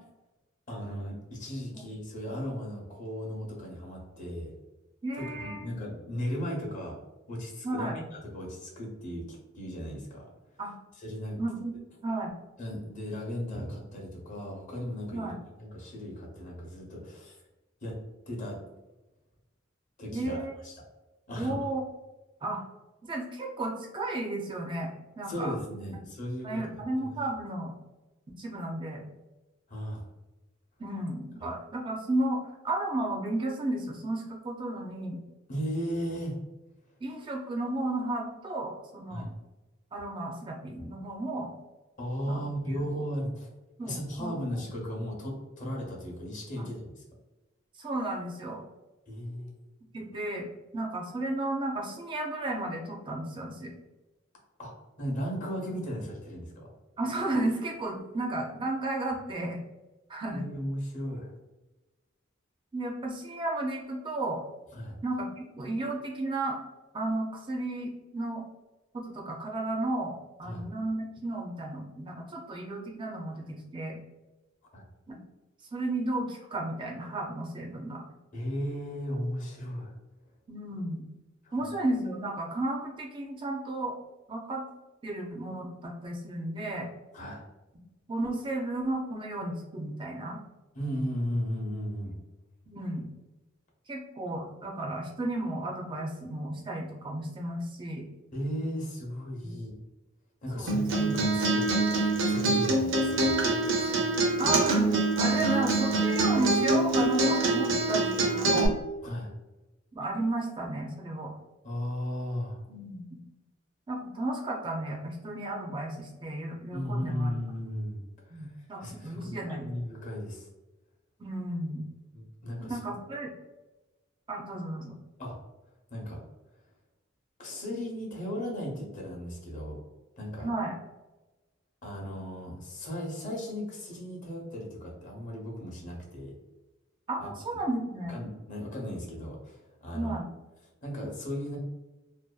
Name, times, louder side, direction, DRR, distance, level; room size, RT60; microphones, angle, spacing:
voice 1, 0.7-4.5 5.1-7.0 7.3-10.2 11.0-11.4 12.6-15.3 15.6-17.4 17.8-18.0 18.3-18.6 20.0-20.4 20.6-20.7 21.3-21.6 25.3-26.6 27.0-27.1 29.7-30.1 31.4-31.5 35.5-36.3 39.1-39.3 42.0-43.5 43.8-47.0 49.1-49.5 54.6-54.7 55.0-56.7 60.3-61.3 64.7-65.0 70.4-70.6 74.7-74.8 78.3-79.9 81.4-81.5 87.1-87.4 90.7-92.1 98.3-99.7 100.4-104.0 109.0-109.3 111.6-112.6 116.7-118.5 118.8-120.5 122.1-122.8 125.2-125.4 125.9-126.2 127.4-129.8 130.2-130.5 131.8-136.3 137.2-137.3 138.1-140.2 140.8-141.6, equal, 40° left, -2 dB, 0.7 m, -36 dB
voice 2, 5.0-5.6 7.6-7.9 10.6-10.7 11.4-12.3 15.1-15.4 20.1-20.5 21.3-21.8 22.4-22.6 23.0-25.5 26.4-27.7 28.4-29.0 30.8-35.2 37.0-39.2 39.9-41.5 42.3-42.7 43.8-44.6 47.8-48.6 49.9-50.5 50.7-53.7 57.0-59.6 60.1-60.4 62.7-64.4 65.0-66.6 66.9-68.4 68.9-74.0 75.1-75.2 75.7-78.0 80.5-81.1 81.5-84.0 84.3-84.6 85.0-86.9 88.1-90.4 92.7-93.1 93.9-98.1 99.4-99.5 100.5-100.8 104.4-108.8 109.9-111.3 112.7-113.2 113.9-117.3 118.3-119.7 121.2-121.8 122.6-123.3 124.3-125.0 130.4-130.7 137.1-138.1 139.9-140.3, right 2 dB, 25° right, 0 dB, 0.3 m, -33 dB
Acoustic guitar, 100.7-108.7, right 2 dB, 75° right, 0.5 m, -25 dB
2.6 x 2.1 x 2.2 m, 1.1 s
head